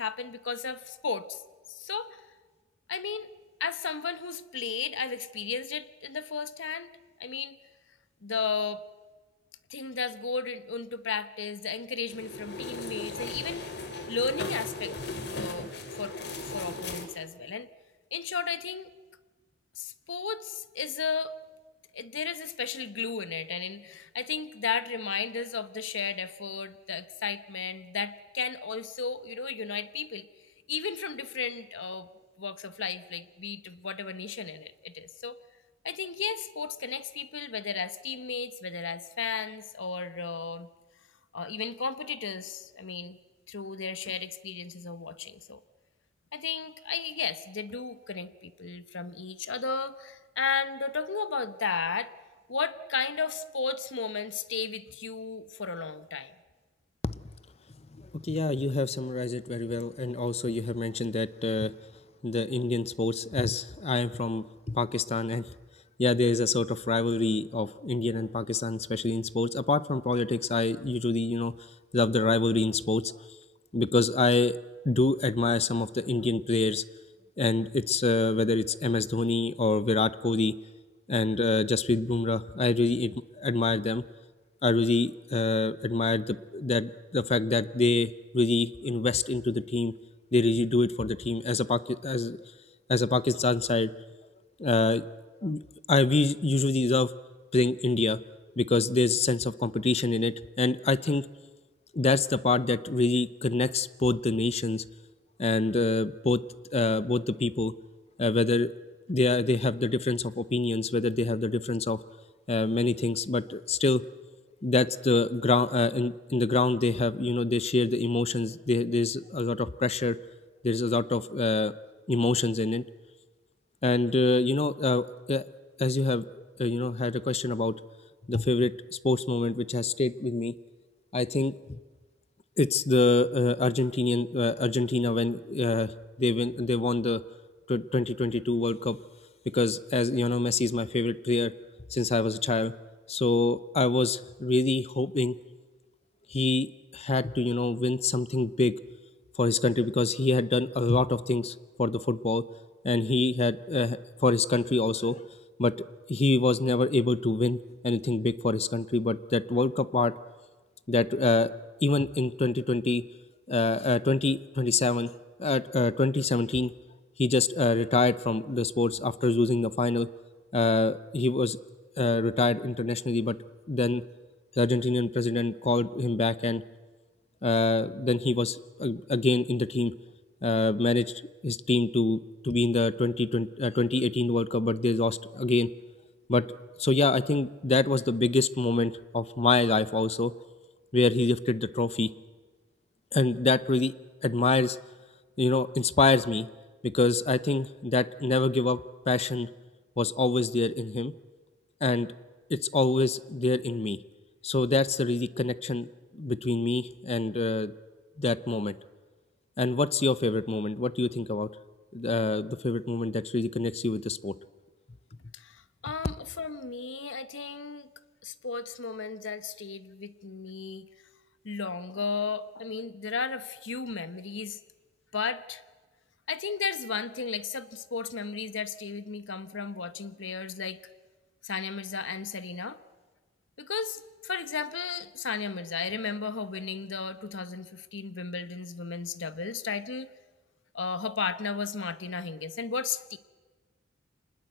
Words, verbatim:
happen because of sports. So, I mean, as someone who's played, I've experienced it in the first hand. I mean, the thing that's go in- into practice, the encouragement from teammates, and even learning aspect uh, for for opponents as well. And in short, I think sports is a there is a special glue in it, and in, I think that reminds us of the shared effort, the excitement that can also you know unite people, even from different uh, walks of life, like be it whatever nation in it, it is. So I think yes, sports connects people, whether as teammates, whether as fans, or uh, uh, even competitors. I mean, through their shared experiences of watching. So I think I yes, they do connect people from each other. And uh, talking about that, what kind of sports moments stay with you for a long time? Okay, yeah, you have summarized it very well, and also you have mentioned that uh, the Indian sports, as I am from Pakistan, and yeah, there is a sort of rivalry of Indian and Pakistan, especially in sports. Apart from politics, I usually, you know, love the rivalry in sports because I do admire some of the Indian players, and it's uh, whether it's M S Dhoni or Virat Kohli and uh, Jasprit Bumrah. I really ad- admire them. I really uh, admire the that the fact that they really invest into the team. They really do it for the team. As a Paki- as as a Pakistan side, uh, I we usually love playing India because there's a sense of competition in it, and I think that's the part that really connects both the nations and uh, both uh, both the people, uh, whether they are, they have the difference of opinions, whether they have the difference of uh, many things, but still that's the ground uh, in, in the ground they have, you know, they share the emotions. They, there's a lot of pressure, there's a lot of uh, emotions in it. And uh, you know uh, uh, as you have uh, you know had a question about the favorite sports moment which has stayed with me, I think it's the uh, Argentinian uh, Argentina when uh, they win they won the tw- twenty twenty-two World Cup, because as you know Messi is my favorite player since I was a child. So I was really hoping he had to, you know, win something big for his country, because he had done a lot of things for the football, and he had uh, for his country also, but he was never able to win anything big for his country. But that World Cup part, that uh, even in twenty twenty uh, uh, twenty twenty-seven uh, uh, twenty seventeen he just uh, retired from the sports after losing the final. Uh, he was uh, retired internationally, but then the Argentinian president called him back, and uh, then he was uh, again in the team, uh, managed his team to to be in the twenty twenty, uh, twenty eighteen World Cup, but they lost again. But so yeah, I think that was the biggest moment of my life also, where he lifted the trophy, and that really admires, you know, inspires me, because I think that never give up passion was always there in him, and it's always there in me. So that's the really connection between me and uh, that moment. And what's your favorite moment? What do you think about uh, the favorite moment that really connects you with the sport? Um, for me, I think sports moments that stayed with me longer. I mean, there are a few memories, but I think there's one thing, like some sports memories that stay with me come from watching players like Sania Mirza and Serena. Because, for example, Sania Mirza, I remember her winning the two thousand fifteen Wimbledon's women's doubles title. Uh, her partner was Martina Hingis. And what st-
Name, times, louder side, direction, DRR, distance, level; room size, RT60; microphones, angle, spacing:
voice 1, 0.0-1.4 1.7-2.2 2.9-3.3 3.6-6.9 7.2-7.6 8.2-8.8 9.7-13.7 14.1-15.0 15.3-16.2 16.5-17.7 18.1-18.9 19.8-21.3 21.9-30.3 30.7-32.1 32.4-35.4 35.8-40.7 41.3-43.2 43.5-45.6 46.3-52.1 52.5-56.3 215.3-217.9 218.2-220.9 221.4-224.6 225.1-225.6 226.3-230.8 231.4-232.8 233.6-240.1 240.7-243.2, left 5 dB, 90° left, 15 dB, 1.0 m, -34 dB
sound 1, 12.1-17.0, left 2 dB, 60° left, 2.5 m, -37 dB
voice 2, 58.0-61.7 62.2-65.5 66.0-71.5 71.9-73.1 73.7-74.5 74.8-76.8 77.4-80.5 81.1-84.0 84.6-89.9 90.3-92.4 92.9-93.9 94.6-95.0 95.4-95.6 95.9-97.1 97.5-98.2 98.6-101.2 101.9-104.8 105.4-106.4 106.7-107.7 108.2-108.7 109.1-112.0 112.5-114.0 114.6-120.2 120.6-121.7 122.1-122.8 123.8-125.4 125.8-126.2 126.6-127.7 128.3-128.7 129.0-130.6 131.1-131.8 132.6-135.9 136.2-137.2 137.7-139.0 139.5-141.5 141.9-142.7 143.1-145.3 146.3-148.7 149.4-152.4 152.8-155.2 155.6-155.7 156.1-157.6 157.8-160.1 160.9-161.5 161.8-163.0 163.5-165.1 165.4-166.7 167.2-170.1 170.5-171.6 172.0-173.4 173.7-174.0 174.6-176.6 177.4-179.9 180.4-185.7 186.3-186.4 186.8-190.3 190.9-192.1 193.1-193.9 194.2-194.8 195.4-196.5 196.8-198.8 199.1-199.5 200.0-201.1 201.8-202.1 202.5-204.0 204.4-205.9 206.1-207.7 208.2-208.8 209.6-211.5 211.9-214.3, left 3 dB, 35° left, 18 dB, 0.6 m, -26 dB
26.0 x 20.0 x 7.9 m, 1.3 s
head